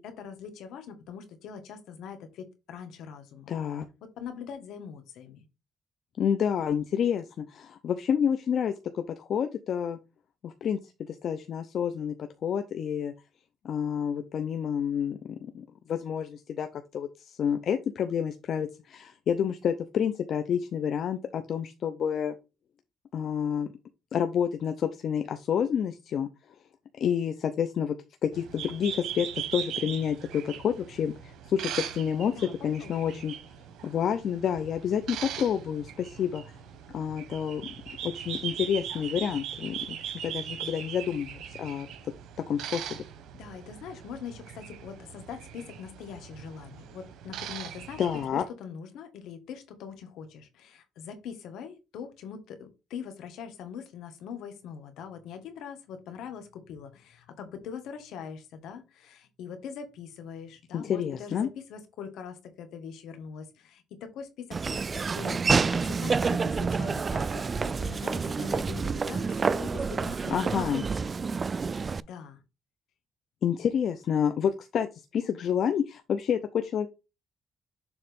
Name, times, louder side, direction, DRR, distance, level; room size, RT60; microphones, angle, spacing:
voice 1, 0.0-3.5 4.0-5.4 32.3-32.5 32.8-33.3 43.3-71.1 71.5-71.6 72.1-72.4, left 7 dB, 85° left, 7 dB, 1.7 m, -43 dB
voice 2, 3.5-3.9 6.2-10.0 10.4-12.1 12.4-13.1 13.6-22.4 23.1-23.7 24.1-26.3 27.0-27.9 28.2-32.3 32.6-33.3 33.8-36.4 36.9-37.7 38.0-41.9 42.5-43.0 48.0-48.4 60.7-61.5 70.3-70.8 73.4-74.9 75.1-76.9, left 8 dB, 65° left, 9 dB, 0.7 m, -29 dB
sound 1, 28.3-48.3, right 9 dB, 80° right, 1.1 m, -40 dB
Laughter / Walk footsteps, 64.5-72.0, right 4 dB, 35° right, 0.3 m, -28 dB
7.1 x 3.1 x 5.2 m, 0.26 s
cardioid pair, 90°, 0 cm